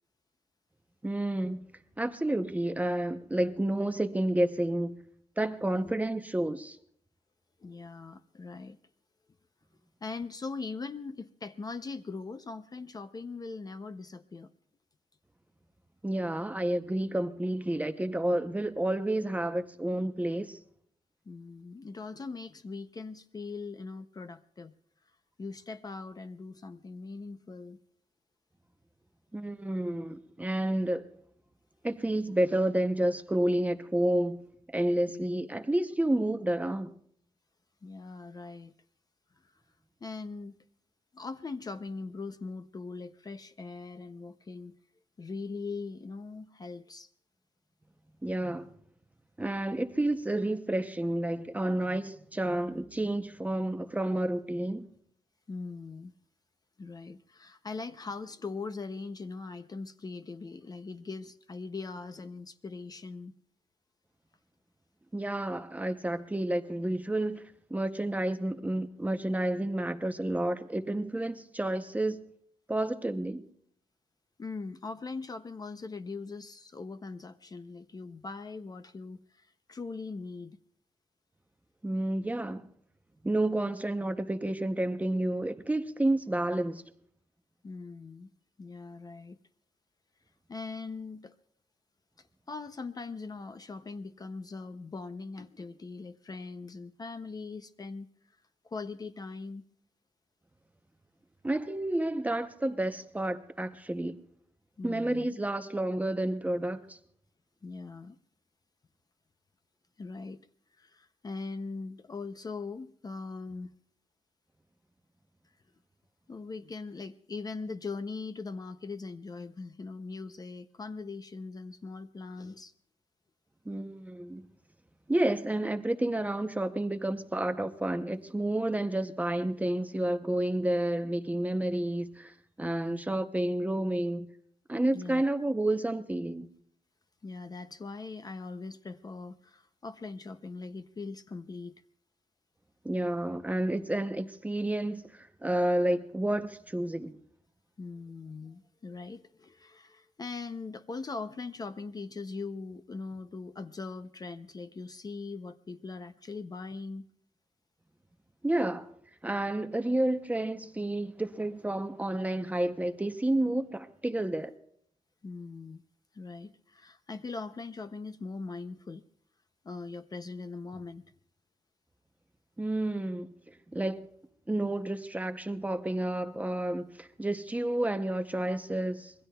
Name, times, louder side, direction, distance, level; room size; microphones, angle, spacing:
voice 1, 1.0-1.7 2.0-5.0 5.4-6.8 16.0-20.6 29.3-31.1 31.8-34.4 34.7-36.9 48.2-48.7 49.4-54.9 65.1-67.4 67.7-72.2 72.7-73.5 81.8-82.7 83.2-86.8 101.4-104.2 104.8-107.0 123.7-124.5 125.1-132.3 132.6-134.3 134.7-136.5 142.8-147.2 158.4-158.9 159.2-164.5 172.6-174.0 174.5-179.1, right 1 dB, 10° right, 0.7 m, -30 dB
voice 2, 7.6-8.8 10.0-14.5 21.3-24.7 25.4-27.8 35.1-35.3 37.8-38.7 39.4-39.5 40.0-40.6 41.1-44.8 45.2-47.1 55.5-56.1 56.8-63.3 74.4-80.6 87.6-88.3 88.6-89.4 90.5-91.4 92.2-98.1 98.6-99.7 104.8-105.3 107.6-108.2 110.0-110.4 110.8-113.7 116.3-122.7 132.6-133.1 134.9-135.2 137.2-141.7 147.8-157.1 165.2-165.8 166.1-169.1 169.6-171.0, left 4 dB, 30° left, 0.5 m, -41 dB
26.0 x 21.5 x 2.3 m
wide cardioid pair, 160°, 13 cm